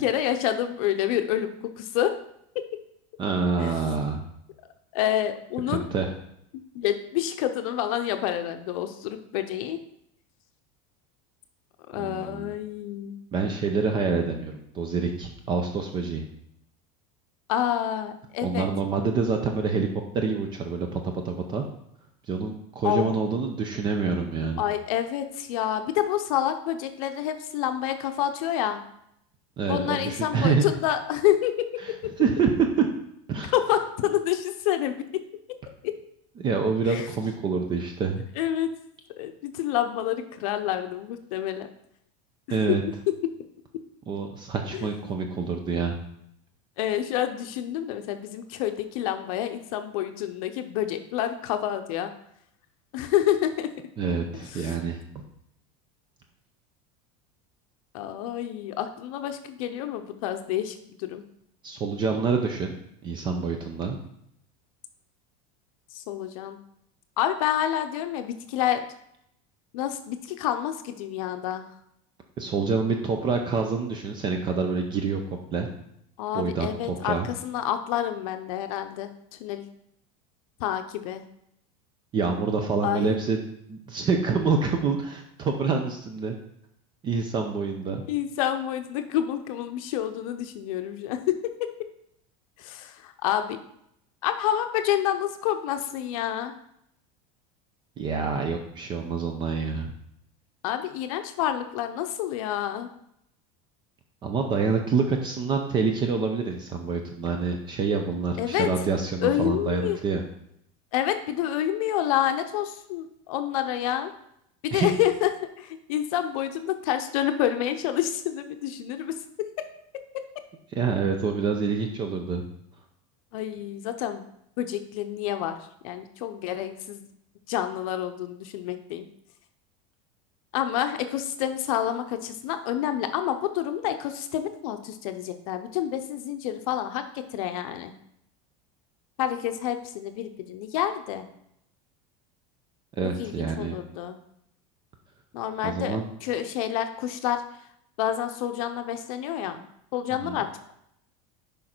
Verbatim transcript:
kere yaşadım öyle bir ölüm kokusu. Aa, Ee, onun sıkıntı. yetmiş katını falan yapar herhalde o osuruk böceği. Hmm. Ay. Ben şeyleri hayal edemiyorum. Dozerik, Ağustos böceği. Aa, Onlar evet. normalde de zaten böyle helikopter gibi uçar böyle pata pata pata. Bir de onun kocaman Al. olduğunu düşünemiyorum yani. Ay evet ya. Bir de bu salak böceklerin hepsi lambaya kafa atıyor ya. Evet Onlar bak düşün. insan boyutunda kafa attığını düşünsene bir. Ya o biraz komik olurdu işte. Evet. Bütün lambaları kırarlardı muhtemelen. Evet. O saçma komik olurdu ya. Ee, şu an düşündüm de mesela bizim köydeki lambaya insan boyutundaki böcekler kafa atıyor. Evet yani. Ay, aklına başka geliyor mu bu tarz değişik bir durum? Solucanları düşün. İnsan boyutunda. Solucan. Abi ben hala diyorum ya bitkiler nasıl bitki kalmaz ki dünyada. E, solucanın bir toprağa kazdığını düşün. Senin kadar böyle giriyor komple. Abi Boydan evet toprağa. arkasından atlarım ben de herhalde tünel takibi. Yağmurda falan böyle Ay hepsi şey, kımıl kımıl toprağın üstünde. İnsan boyunda. insan boyutunda kımıl kımıl bir şey olduğunu düşünüyorum şu an. Abi, abi hava böceğinden nasıl korkmazsın ya? Ya yok bir şey olmaz ondan ya. Abi iğrenç varlıklar nasıl ya? Ama dayanıklılık açısından tehlikeli olabilir insan boyutunda. Hani şey ya bunlar işte Evet, radyasyona falan ölmüyor. dayanıklı ya. Evet bir de ölmüyor lanet olsun onlara ya. Bir de insan boyutunda ters dönüp ölmeye çalıştığını bir düşünür müsün? Ya evet o biraz ilginç olurdu. Ay zaten böcekler niye var? Yani çok gereksiz canlılar olduğunu düşünmekteyim. Ama ekosistemi sağlamak açısından önemli. Ama bu durumda ekosistemi de alt üst edecekler. Bütün besin zinciri falan hak getire yani. Herkes hepsini birbirini yerdi. Çok Evet ilginç yani olurdu. o Normalde zaman kö şeyler, kuşlar bazen solucanla besleniyor ya. Hı Solucanlar hı. artık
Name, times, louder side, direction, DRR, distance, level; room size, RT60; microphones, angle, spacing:
voice 1, 0.0-2.2 2.5-2.6 3.6-3.8 4.9-5.9 6.5-9.8 11.9-13.2 17.5-18.7 22.8-23.2 24.6-28.8 29.7-32.1 33.5-35.6 35.8-36.0 36.9-37.1 38.4-38.7 39.2-41.7 42.7-42.8 43.1-43.2 44.7-44.9 46.8-52.1 52.9-53.7 54.5-54.7 57.9-61.2 65.9-66.6 67.2-68.9 69.7-71.7 76.2-79.7 80.6-81.2 82.8-83.2 88.1-91.7 92.6-93.6 94.2-96.5 100.6-102.9 108.4-108.7 109.2-110.0 110.9-114.1 114.6-115.3 115.6-119.6 123.3-124.2 124.6-125.5 125.8-127.1 127.5-129.1 130.5-137.9 139.2-141.3 143.2-144.2 145.3-147.4 148.0-149.6 149.9-150.7, left 11 dB, 75° left, 8 dB, 0.6 m, -28 dB
voice 2, 3.2-4.2 5.7-6.1 12.0-12.5 13.3-16.3 18.4-19.9 20.1-21.6 22.3-24.6 29.6-30.6 31.8-32.9 33.3-33.5 36.4-38.2 42.5-42.8 44.1-46.0 54.0-55.2 61.6-62.8 63.0-64.0 72.4-75.7 76.3-77.3 82.1-83.4 83.7-86.4 87.0-88.0 98.0-99.9 104.2-110.2 114.7-114.9 120.8-122.4 143.0-143.8 145.6-146.1 150.2-150.4, right 5 dB, 25° right, 4 dB, 0.6 m, -27 dB
6.4 x 5.1 x 4.4 m, 0.76 s
supercardioid pair, 160°, 18 cm